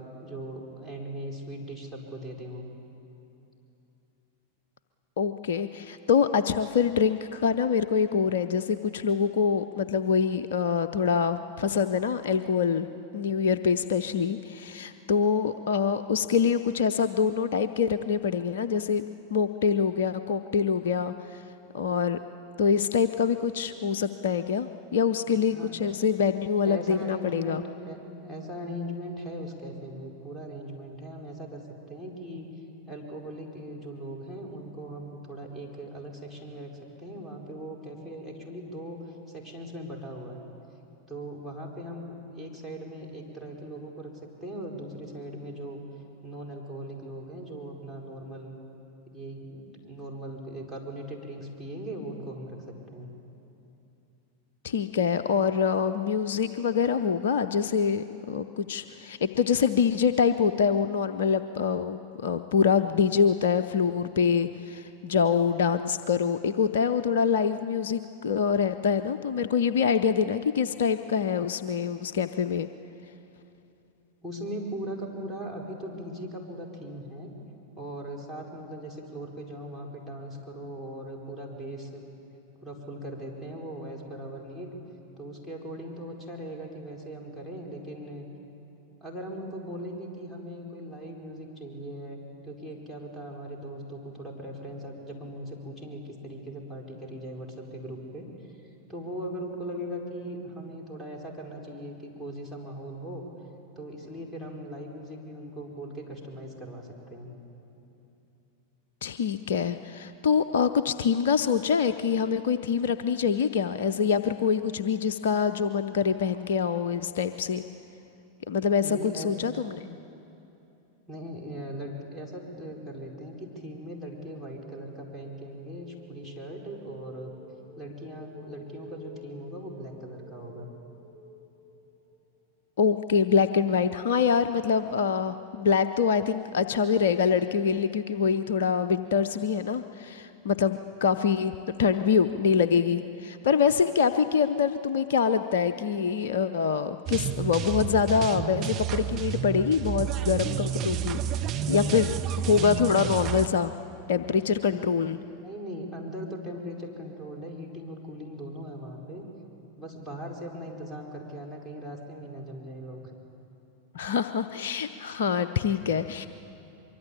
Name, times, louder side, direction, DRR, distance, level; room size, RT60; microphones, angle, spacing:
voice 1, 0.0-2.6 25.5-25.7 26.6-32.5 32.9-40.4 41.1-45.8 46.2-48.6 49.1-52.6 52.9-53.1 74.2-77.3 77.8-82.0 82.6-84.7 85.2-88.3 89.0-98.6 98.9-103.2 103.7-107.3 118.8-119.4 121.1-127.3 127.8-130.7 154.7-154.8 155.4-159.3 159.8-163.0, equal, 5° left, -1 dB, 4.9 m, -39 dB
voice 2, 5.2-12.9 13.1-19.0 19.3-21.4 21.7-22.2 22.6-27.6 54.6-72.7 109.0-117.6 118.5-119.8 132.8-141.5 141.8-151.2 151.7-153.7 154.1-155.2 163.9-166.3, left 6 dB, 60° left, 11 dB, 0.6 m, -25 dB
sound 1, 124.0-132.4, left 1 dB, 75° right, 4.4 m, -50 dB
sound 2, 147.1-153.5, right 9 dB, 35° right, 1.1 m, -30 dB
24.0 x 24.0 x 8.7 m, 2.9 s
figure-of-eight pair, 90°, 0 cm